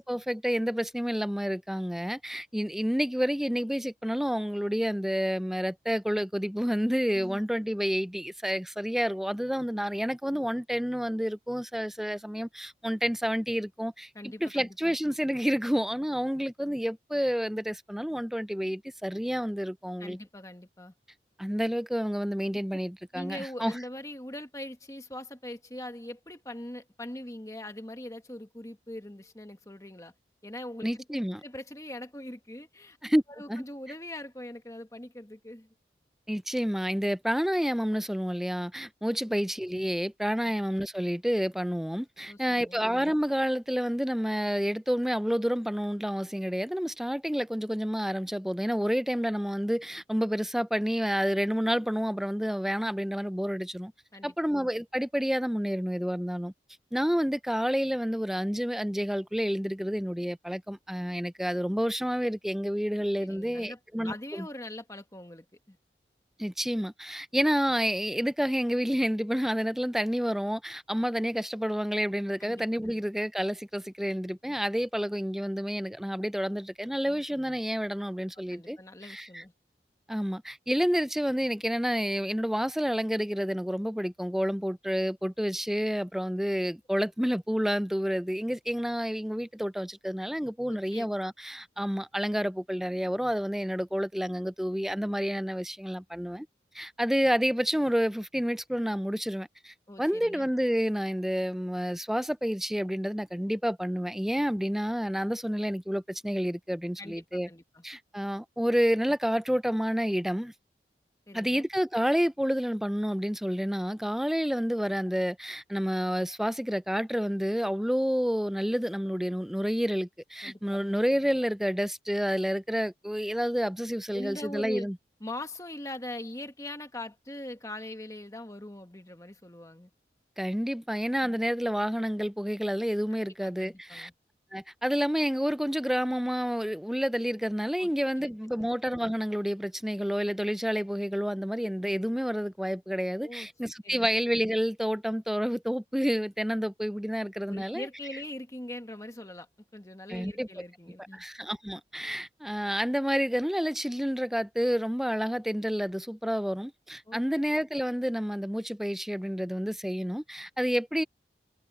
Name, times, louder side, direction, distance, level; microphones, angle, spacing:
voice 1, 0.0-14.1 14.4-20.2 21.4-23.7 30.8-31.4 33.0-33.2 33.5-33.6 36.3-53.9 54.2-56.5 56.9-64.5 66.4-78.8 79.0-79.4 80.1-96.5 96.7-107.5 107.8-110.5 111.3-125.0 130.4-134.1 134.5-147.9 150.1-150.5 151.1-161.0, equal, ahead, 0.4 m, -29 dB
voice 2, 7.1-7.5 14.1-14.9 20.0-20.9 23.1-30.1 30.4-31.0 31.4-33.0 33.3-35.7 39.2-39.4 42.3-42.8 54.1-54.3 63.2-65.8 72.4-73.0 78.5-79.5 90.7-91.1 99.9-100.5 107.0-107.8 111.3-111.7 120.4-120.8 124.1-124.9 125.2-129.9 131.2-131.4 133.2-134.1 137.8-137.9 138.2-138.7 143.2-143.5 143.8-144.1 147.5-149.5 149.7-151.2 157.0-157.2, left 1 dB, 20° left, 1.4 m, -42 dB
head